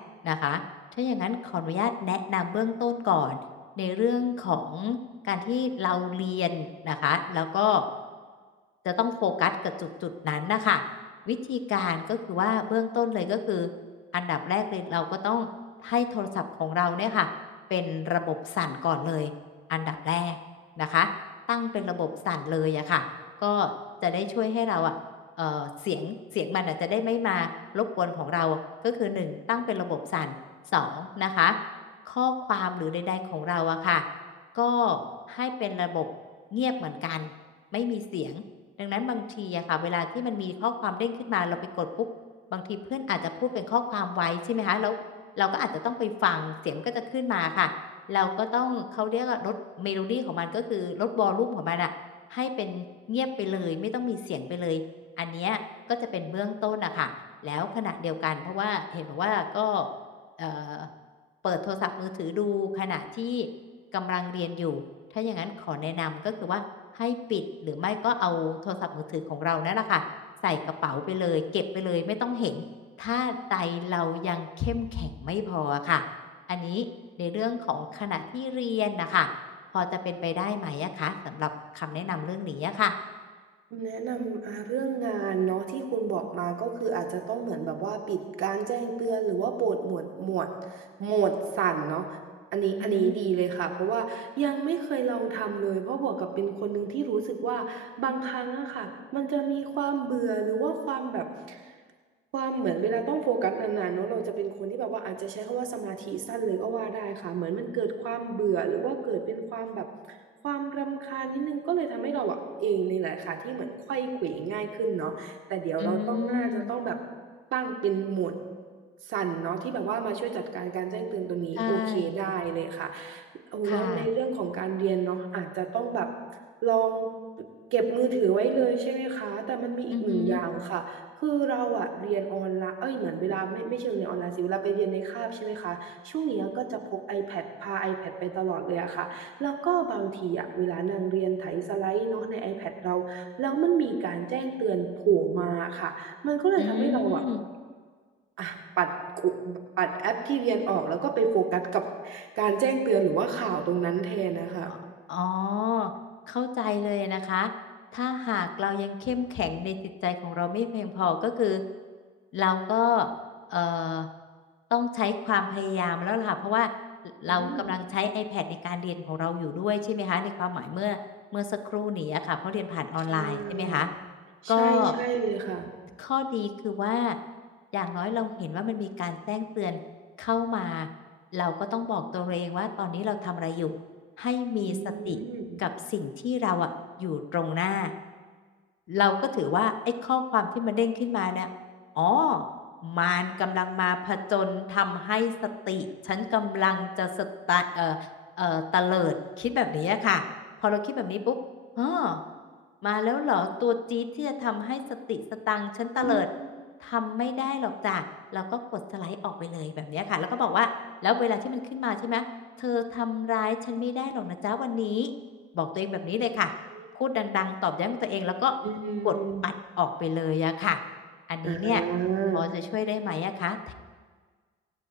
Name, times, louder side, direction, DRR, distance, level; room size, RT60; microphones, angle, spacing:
voice 1, 0.2-0.6 1.0-3.4 3.8-5.0 5.2-7.8 8.8-10.8 11.3-13.7 14.1-15.5 15.8-17.3 17.7-19.3 19.7-20.4 20.8-21.1 21.5-23.0 23.4-23.7 24.0-24.9 25.4-27.5 27.7-28.6 28.8-30.3 30.7-31.6 32.0-34.0 34.5-35.0 35.3-36.1 36.5-37.3 37.7-38.4 38.8-42.1 42.5-45.0 45.4-46.8 47.1-47.7 48.1-51.9 52.3-54.8 55.2-55.6 55.9-57.1 57.4-59.9 60.4-60.9 61.4-63.5 63.9-64.8 65.1-66.6 66.9-70.0 70.4-72.6 73.0-76.0 76.5-76.9 77.2-79.3 79.7-82.9 92.8-93.1 115.8-116.7 121.6-122.1 123.6-124.1 129.9-130.4 146.6-147.4 154.6-154.8 155.1-155.9 156.3-157.5 157.9-159.7 160.0-161.6 162.3-163.1 163.5-164.1 164.7-166.7 167.2-171.0 171.3-173.9 174.5-174.9 176.0-177.2 177.7-179.8 180.2-180.9 181.3-183.7 184.2-184.8 185.0-185.2 185.6-186.7 187.0-187.9 188.9-189.7 190.0-191.5 191.9-192.4 192.8-195.3 195.7-198.0 198.4-200.2 200.6-201.4 201.8-202.2 202.8-204.8 205.1-206.3 206.8-208.0 208.3-210.7 211.0-212.2 212.6-215.1 215.5-216.5 216.9-218.5 219.0-219.1 219.4-220.8 221.3-221.8 222.3-223.7, left 8 dB, 75° left, 8 dB, 1.1 m, -28 dB
voice 2, 83.7-92.2 92.5-101.6 102.3-109.9 110.4-117.0 117.5-118.4 119.1-123.2 123.5-126.1 126.6-127.1 127.7-147.2 148.4-154.7 167.3-167.7 173.1-173.9 174.4-175.7 184.7-185.6 205.9-206.2 218.6-219.4 221.4-222.5, right 7 dB, 85° right, 3 dB, 1.9 m, -29 dB
28.0 x 16.0 x 2.7 m, 1.5 s
cardioid pair, 90°, 20 cm